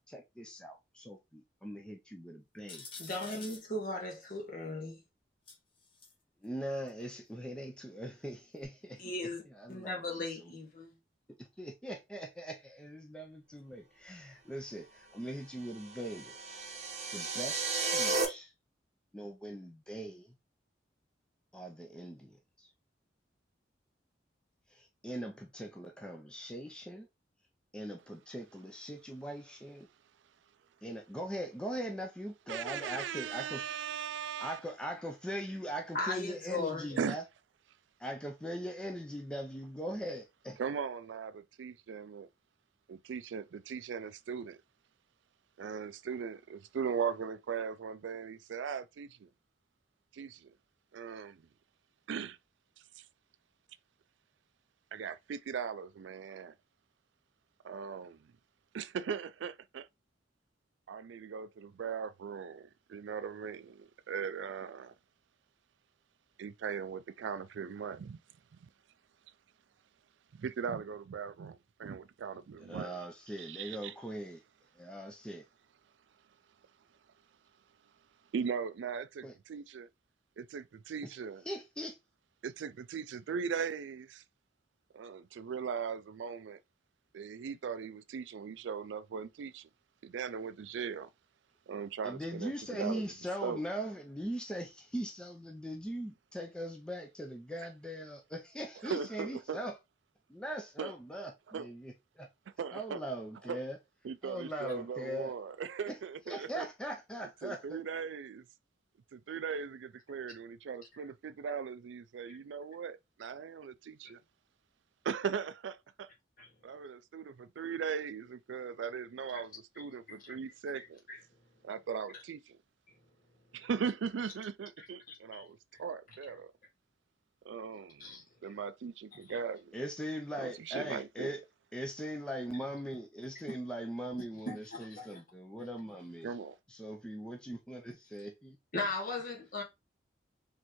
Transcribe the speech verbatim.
Check this out, Sophie. I'm gonna hit you with a bang. Don't hit me too hard. It's too early. Nah, it's, it ain't too early. He is never late, even. It's never too late. Listen, I'm gonna hit you with a banger. The best chiefs know when they are the Indians. In a particular conversation, in a particular situation, in a, go ahead, go ahead, nephew. I, I can, I can, I can, I can feel you. I can feel I your energy, now. I can feel your energy, nephew. Go ahead. Come on now, the teacher and the, the teacher, the teacher and the student. Uh, the student, the student walking in class one day and he said, "Ah, teacher, teacher, um, I got fifty dollars, man. Um, I need to go to the bathroom. You know what I mean?" And, uh, he paid him with the counterfeit money. Fifty dollars to go to the bathroom, paying with the counterfeit money. Oh shit, they go quick. Oh shit. You know, now it took the teacher. It took the teacher. It took the teacher three days uh, to realize the moment that he thought he was teaching when he showed enough wasn't teaching. He damn near went to jail. Um, trying to did you say he showed enough? Did you say he showed? Did you take us back to the goddamn? He said he showed. Not so enough, nigga. Hold on, kid. He thought Hold he showed enough one. It took three days. It took three days to get the clarity. When he tried to spend the fifty dollars, he say, "You know what? I am the teacher. I've been a student for three days because I didn't know I was a student for three seconds. I thought I was teaching. And I was taught better um, than my teacher could guide me." It seemed like, hey, like it, it seemed like mommy, it seemed like mommy wanted to say something. What up, mommy? Come on. Sophie, what you want to say? No, I wasn't. Uh...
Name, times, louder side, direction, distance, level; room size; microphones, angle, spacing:
voice 1, 0.1-2.8 3.3-3.5 6.4-9.1 9.6-10.5 11.4-16.3 17.1-18.5 19.1-20.3 21.5-22.7 24.7-27.1 27.7-29.9 30.8-33.7 34.4-37.2 38.0-40.6 72.6-74.4 74.8-75.4 79.2-79.3 81.0-81.1 81.4-82.0 92.0-99.8 100.3-102.3 102.7-103.8 104.2-105.3 105.9-106.0 106.3-107.8 129.7-131.4 131.7-136.3 136.7-138.6, equal, 5° left, 0.4 m, -41 dB
sound 1, 2.7-3.7 5.5-6.1 6.9-7.0 8.6-8.7, left 4 dB, 30° left, 0.9 m, -48 dB
voice 2, 3.0-5.0 9.0-9.4 9.7-10.9 35.9-37.0 112.3-112.4 116.4-116.5 119.3-119.4 120.1-120.4 120.8-121.2 124.8-125.4 128.0-128.2 129.3-129.4 134.5-135.2 138.7-139.6, left 2 dB, 45° left, 1.5 m, -38 dB
sound 2, 15.7-18.2, right 3 dB, 35° right, 0.9 m, -34 dB
voice 3, 32.5-34.6 37.0-37.2 40.6-42.3 42.9-44.6 45.6-49.3 50.1-50.5 50.9-51.4 52.1-52.4 53.0-53.1 54.9-56.5 57.6-58.2 58.7-59.9 60.9-64.9 66.4-68.0 70.3-72.9 73.4-73.9 78.3-79.9 80.4-81.4 82.4-84.2 84.9-86.6 87.1-89.7 90.0-91.1 91.7-93.0 93.4-93.6 97.6-97.7 98.8-99.6 100.8-100.9 101.5-101.7 102.6-103.0 103.5-103.6 104.0-106.7 107.4-108.4 109.1-114.2 115.0-116.1 116.6-121.0 121.6-122.6 123.5-126.5 127.4-129.8 130.4-131.4 136.2-136.6, right 6 dB, 85° right, 0.4 m, -39 dB
4.3 x 3.2 x 3.0 m
head